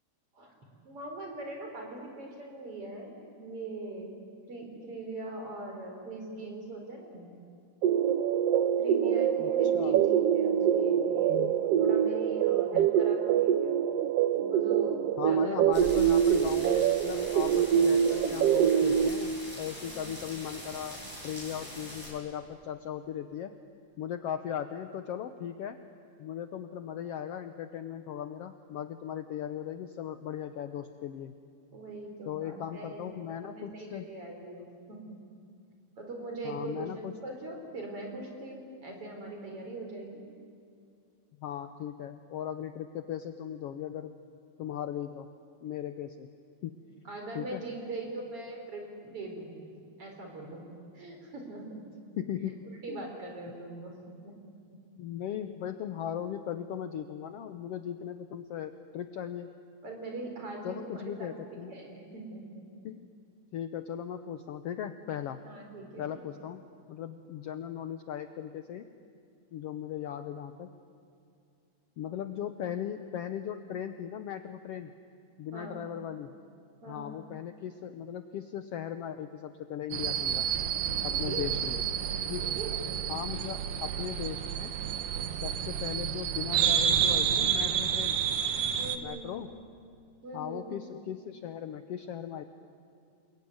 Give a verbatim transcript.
मोहम्मद, मैंने ना पार्टिसिपेशन लिया है, ये ट्रि, ट्रिविया और क्विज गेम्स होते हैं ना, ट्रिविया एंड क्विज अच्छा। गेम्स होते हैं उसके लिए। तो थोड़ा मेरी हेल्प करा दोगे क्या? तुमको तो हाँ भाई, ज्यादा हमारे तो यहाँ पे गांव में मतलब आपस में बैठ करके हम लोग खेलते हैं, ऐसे ही कभी कभी मन करा ट्रिविया और क्विज़ वगैरह पर चर्चा होती रहती है। मुझे काफी आते हैं, तो चलो ठीक है। मुझे तो मतलब मजा ही आएगा, एंटरटेनमेंट होगा मेरा, बाकी तुम्हारी तैयारी हो जाएगी, सब बढ़िया क्या है दोस्त के लिए। वही तो तो ना, एक काम करता हूँ मैं मैं ना हमेशा ही कुछ। लेके आई हूँ। तो तुम मुझे एक हाँ दो मैं ना क्वेश्चंस कुछ। पूछो, फिर मैं पूछती हूँ, ऐसे हमारी तैयारी हो जाएगी। हाँ ठीक है, और अगली ट्रिप के पैसे तुम ही दोगी अगर तुम हार गई तो, मेरे पैसे। अगर ठीक मैं है। जीत गई तो मैं ट्रिप दे दूंगी, ऐसा बोलो। उल्टी बात कर रहे हो तुम तो। नहीं भाई, तुम हारोगी तभी तो मैं जीतूंगा ना, और मुझे जीतने पे तुमसे ट्रिक चाहिए। पर मेरी हार जीत चलो कुछ तुम्हारे भी कह साथ सकते थोड़ी हैं। है। ठीक है चलो मैं पूछता हूँ, ठीक है पहला। हाँ ठीक है पहला ठीक है। पूछता हूँ, मतलब जनरल नॉलेज का एक तरीके से, जो मुझे याद है जहाँ तक। मतलब जो पहली पहली जो ट्रेन थी ना, मेट्रो ट्रेन, बिना हाँ ड्राइवर वाली। हाँ हाँ वो हाँ। पहले किस मतलब किस शहर में आई थी सबसे पहले इंडिया के अंदर, अपने देश में। हाँ मतलब अपने देश में सबसे पहले जो बिना ड्राइवर की वो आई थी ना मेट्रो ट्रेन, मेट्रो। हाँ वो किस किस शहर में किस शहर में आई थी।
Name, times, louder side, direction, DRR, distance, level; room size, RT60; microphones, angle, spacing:
voice 1, 0.8-4.1 4.5-7.3 8.8-10.1 10.3-13.7 14.3-15.6 15.8-16.1 19.8-19.9 31.7-35.2 36.0-40.2 47.0-50.6 50.9-51.8 52.8-54.3 59.8-62.6 65.4-66.2 75.5-75.8 76.8-77.2 81.1-81.6 82.4-83.0 88.8-89.4 90.2-90.7, right 2 dB, 45° right, 2 dB, 5.1 m, -42 dB
sound 1, 7.8-19.1, right 9 dB, 70° right, 1.5 m, -25 dB
voice 2, 9.4-10.0 11.3-11.5 12.7-12.9 15.2-23.5 24.0-25.8 26.2-31.3 32.3-34.1 36.4-37.1 41.4-44.1 44.6-45.3 45.6-46.3 46.6-46.8 47.3-47.6 52.2-53.1 55.0-59.5 60.6-61.7 62.8-63.1 63.5-65.4 66.0-66.6 66.9-68.9 69.5-70.7 72.0-74.9 75.4-76.3 76.9-80.5 81.0-81.8 82.3-82.5 83.1-84.7 85.3-88.2 89.0-89.5 90.3-92.4, left 9 dB, 70° left, 9 dB, 1.5 m, -38 dB
sound 2, 15.7-22.1, equal, 5° right, 7.7 m, -43 dB
sound 3, 79.9-89.0, right 8 dB, 90° right, 2.9 m, -30 dB
28.0 x 22.0 x 9.6 m, 2.4 s
omnidirectional pair, 3.6 m